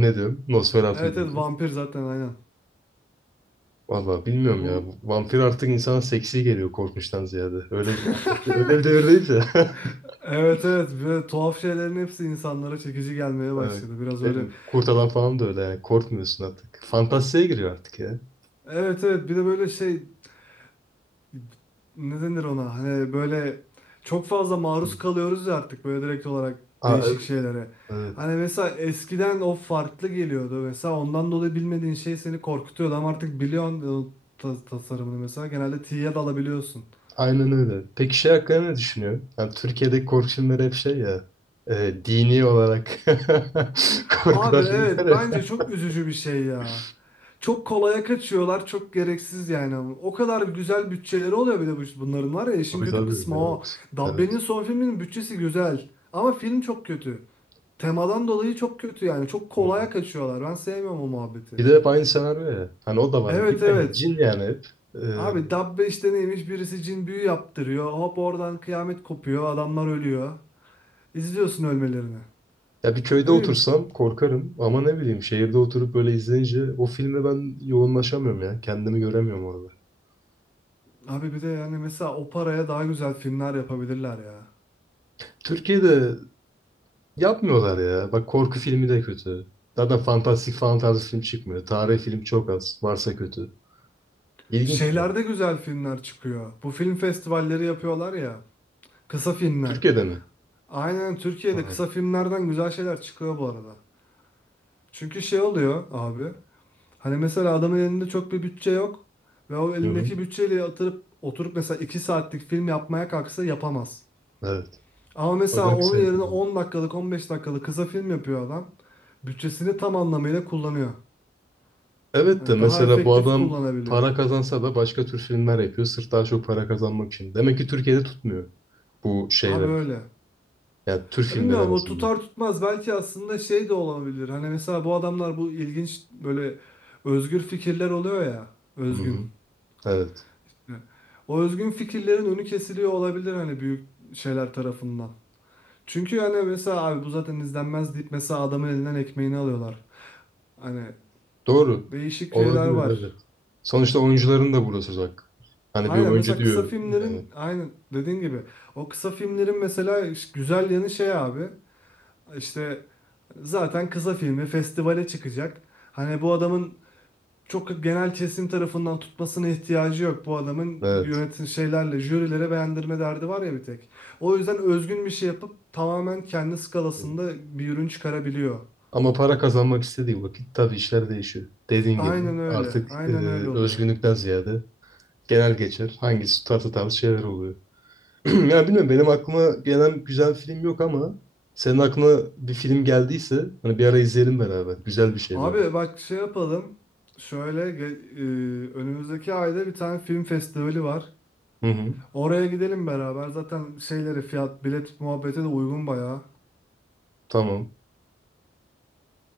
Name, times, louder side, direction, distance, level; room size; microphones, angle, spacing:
voice 1, 0.0-1.4 3.9-8.1 8.5-10.0 13.6-13.8 14.2-16.5 16.8-18.2 24.8-24.9 26.8-27.2 27.9-28.1 37.2-41.2 41.7-45.7 46.6-46.9 52.8-53.8 54.0-54.2 61.6-64.5 64.9-65.4 72.8-79.7 85.2-86.3 87.2-89.4 89.8-93.5 94.5-95.0 99.8-100.2 109.8-110.1 114.4-114.7 115.5-116.0 122.1-123.6 123.9-128.5 129.0-129.7 130.9-132.1 138.9-139.3 139.8-140.1 151.5-151.9 152.3-153.1 153.6-155.1 155.7-157.2 170.8-171.1 177.0-177.1 178.9-184.6 185.3-187.5 188.2-191.1 191.6-195.5 201.6-202.0 207.3-207.6, right 1 dB, 20° right, 0.7 m, -21 dB
voice 2, 0.9-2.3 4.6-4.8 7.8-9.1 9.8-9.9 10.2-14.8 18.6-20.1 20.4-20.7 21.3-21.4 22.0-23.5 24.0-26.6 26.9-34.1 34.4-36.7 44.3-46.8 47.2-55.8 56.1-57.2 57.8-61.4 63.3-63.9 65.1-70.4 71.1-72.2 73.2-73.6 81.0-84.4 94.6-98.4 99.1-99.8 100.7-103.7 104.9-106.3 107.0-109.0 109.5-111.0 111.2-114.0 115.1-118.7 119.2-120.9 122.4-124.0 129.5-130.0 131.3-138.5 138.8-139.2 140.7-140.8 141.3-145.1 145.9-150.2 150.6-150.9 151.9-153.0 155.9-161.5 162.3-162.8 163.3-165.5 165.8-166.7 167.5-178.6 182.0-183.8 195.3-196.7 197.2-201.1 202.1-206.2, left 1 dB, 10° left, 1.1 m, -26 dB
11.0 x 4.3 x 4.3 m
head